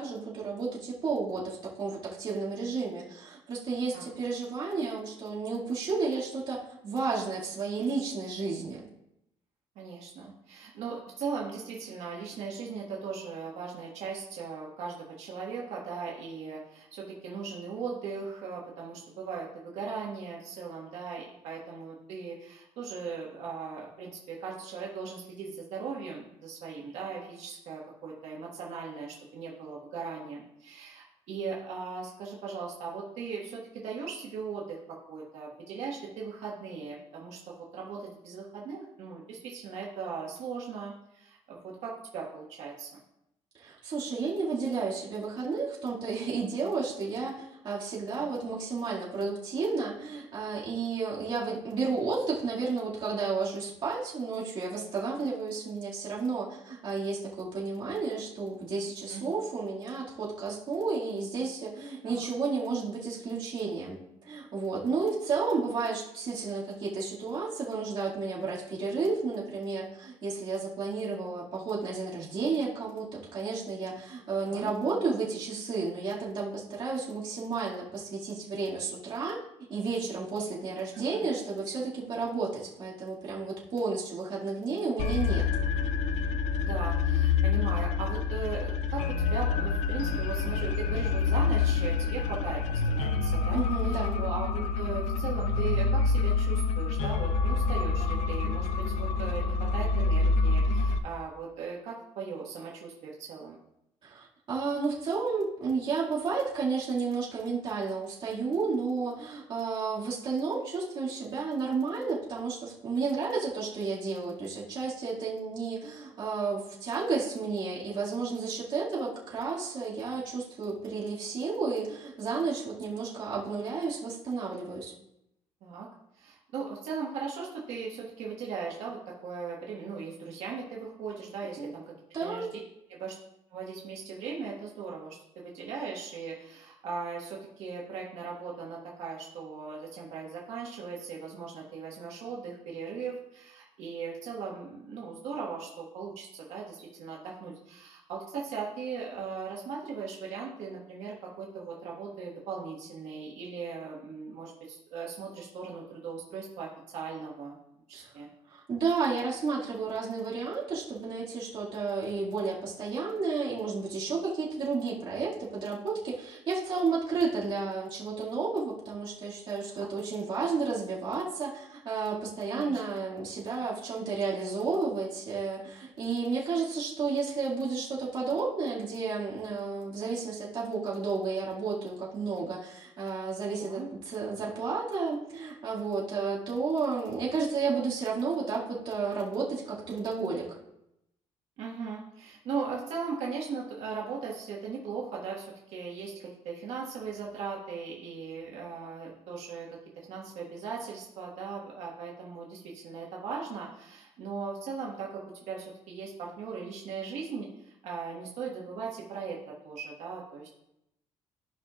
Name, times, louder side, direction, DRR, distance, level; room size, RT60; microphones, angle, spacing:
voice 1, 0.0-8.8 43.6-64.0 64.2-79.4 79.7-85.5 93.5-94.2 104.0-124.9 131.6-131.7 132.1-132.5 158.0-158.1 158.7-190.6, right 4 dB, 45° right, -6 dB, 2.2 m, -32 dB
voice 2, 9.7-43.0 48.1-48.3 59.1-59.3 62.0-62.2 74.4-74.7 80.9-81.2 86.6-103.5 125.6-125.9 126.2-131.8 132.2-132.6 132.9-133.1 133.5-157.6 157.9-158.3 169.7-169.9 172.5-172.8 183.6-183.9 191.6-210.5, right 5 dB, 80° right, -3 dB, 1.5 m, -39 dB
sound 1, 85.0-101.0, left 4 dB, 90° left, 0.6 m, -27 dB
14.0 x 5.6 x 2.4 m, 0.82 s
cardioid pair, 170°, 11 cm